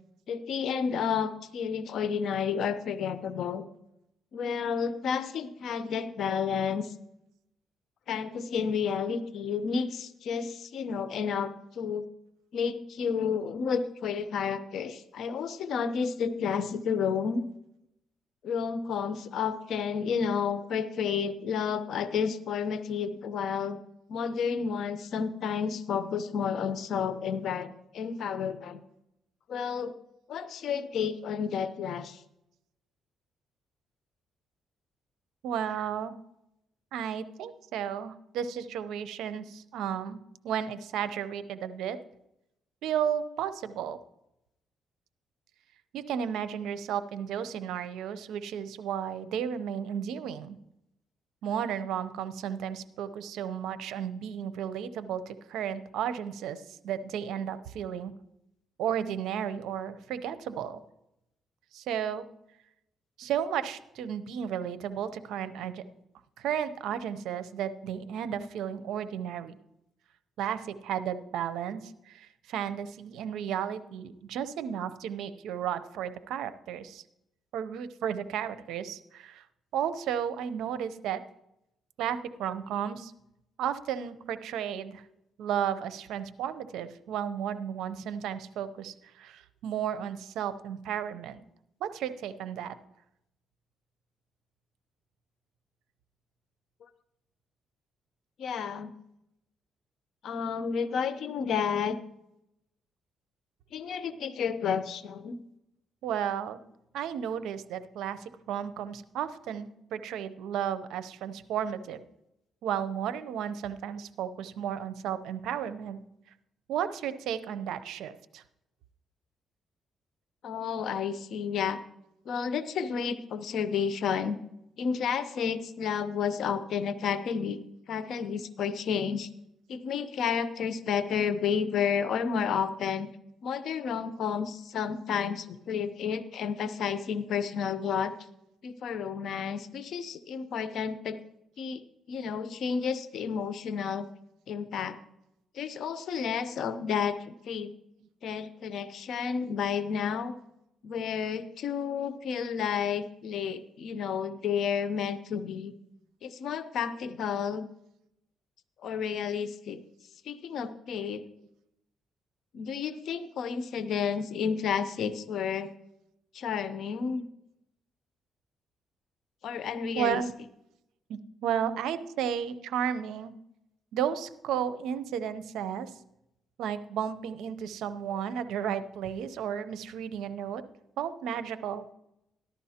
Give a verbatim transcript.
Did they end up feeling ordinary or forgettable? Well, classic had that balance, fantasy and reality, mix just, you know, enough to make you root for the characters. I also noticed that classic Rome rom-coms often, you know, portrayed love as formative, while modern ones sometimes focus more on soft and empowerment. Well, what's your take on that last? Well, I think so. The situations, um, when exaggerated a bit, feel possible. You can imagine yourself in those scenarios, which is why they remain endearing. Modern rom-coms sometimes focus so much on being relatable to current audiences that they end up feeling ordinary or forgettable. So, so much to being relatable to current audi- current audiences that they end up feeling ordinary. Classic had that balance, fantasy and reality, just enough to make you rot for the characters or root for the characters. Also, I noticed that classic rom-coms often portrayed love as transformative, while modern ones sometimes focus more on self-empowerment. What's your take on that? Yeah. Um, regarding that, can you repeat your question? Well, I noticed that classic rom-coms often portrayed love as transformative, while modern ones sometimes focus more on self-empowerment. What's your take on that shift? Oh, I see. Yeah. Well, that's a great observation. In classics, love was often a catalyst, catalyst for change. It made characters better, braver, or more open. Modern rom-coms sometimes flip it, emphasizing personal growth before romance, which is important, but the you know changes the emotional impact. There's also less of that fated connection vibe now, where two feel like like, you know they're meant to be. It's more practical or realistic. Speaking of fate, do you think coincidence in classics were charming or Well, unrealistic? well, I'd say charming. Those coincidences, like bumping into someone at the right place or misreading a note, felt magical.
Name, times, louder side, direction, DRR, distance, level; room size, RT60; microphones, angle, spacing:
voice 1, 0.3-3.6 4.3-6.9 8.1-12.1 12.5-17.4 18.4-23.8 24.1-28.8 29.5-29.9 30.3-32.2 98.4-98.9 100.2-102.0 103.7-105.3 120.4-121.8 122.3-124.4 124.8-127.6 127.9-129.3 129.7-133.1 133.4-138.1 138.6-141.2 141.6-141.8 142.1-144.1 144.5-145.0 145.6-147.7 148.2-150.3 150.8-155.7 156.2-157.7 158.8-159.8 160.3-161.2 162.5-165.7 166.3-167.3 169.4-170.2, left 6 dB, 70° left, 12 dB, 0.8 m, -31 dB
voice 2, 35.4-36.2 36.9-42.0 42.8-44.0 45.9-50.6 51.4-58.1 58.8-60.8 61.7-62.3 63.2-65.8 66.4-69.6 70.4-77.0 77.5-79.4 79.7-81.2 82.0-83.1 83.6-85.0 85.4-91.4 91.8-92.8 106.0-106.6 106.9-112.0 112.6-116.0 116.7-118.4 148.0-148.1 169.9-170.3 171.1-173.3 173.9-175.9 176.6-180.6 181.0-181.8, right 9 dB, 85° right, 13 dB, 0.6 m, -33 dB
14.0 x 11.5 x 2.8 m, 0.83 s
cardioid pair, 90°, 0 cm